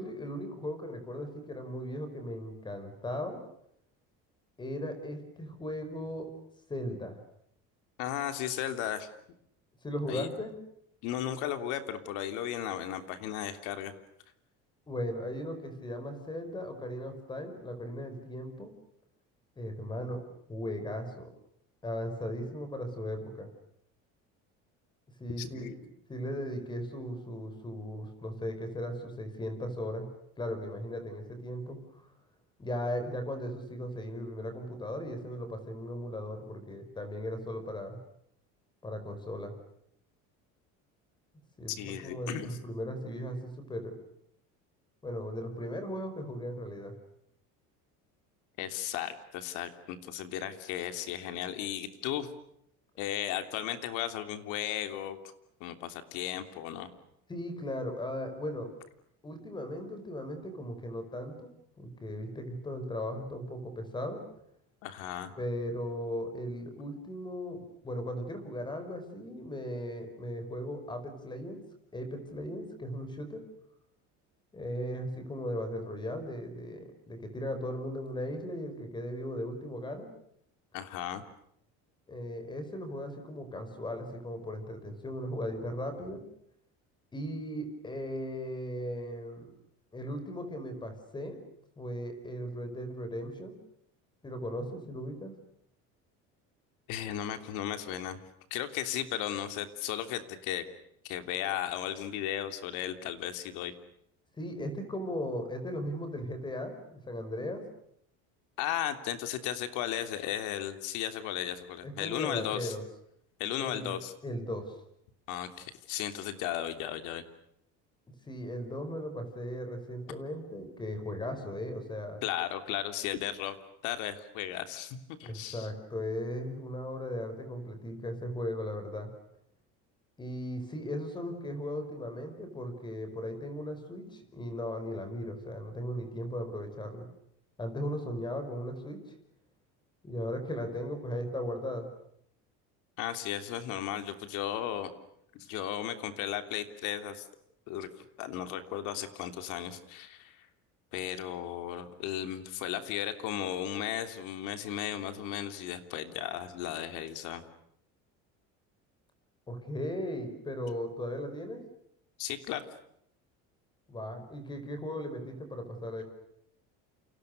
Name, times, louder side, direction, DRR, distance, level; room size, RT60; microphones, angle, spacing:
voice 1, 0.0-3.4 4.6-6.3 6.7-7.2 9.8-10.6 14.9-18.7 19.6-20.2 20.5-21.3 21.8-23.5 25.2-30.1 30.4-31.8 32.6-38.0 38.8-39.5 41.6-44.0 45.0-47.0 57.3-58.7 59.2-61.5 61.8-64.2 65.4-71.6 71.9-73.4 74.5-80.1 82.1-86.2 87.1-89.5 89.9-91.4 91.8-93.6 94.2-95.4 104.4-107.6 111.8-112.8 113.6-114.8 118.3-122.2 125.2-129.1 130.2-137.1 137.6-139.0 140.0-141.9 159.5-161.6 163.9-166.0, equal, 15° left, 9 dB, 5.2 m, -37 dB
voice 2, 8.0-9.1 10.1-10.3 11.0-13.9 25.4-25.7 41.7-42.6 48.6-52.3 53.0-55.2 55.6-56.9 64.8-65.3 80.7-81.2 96.9-98.2 98.5-100.6 101.0-103.7 108.6-112.7 113.4-114.1 115.3-117.2 122.2-123.6 123.8-125.7 143.0-144.9 145.3-147.3 147.7-147.9 148.2-150.5 150.9-157.4 162.2-162.6, left 11 dB, 70° left, 8 dB, 3.3 m, -35 dB
29.5 x 29.0 x 6.7 m, 0.72 s
cardioid pair, 165°, 32 cm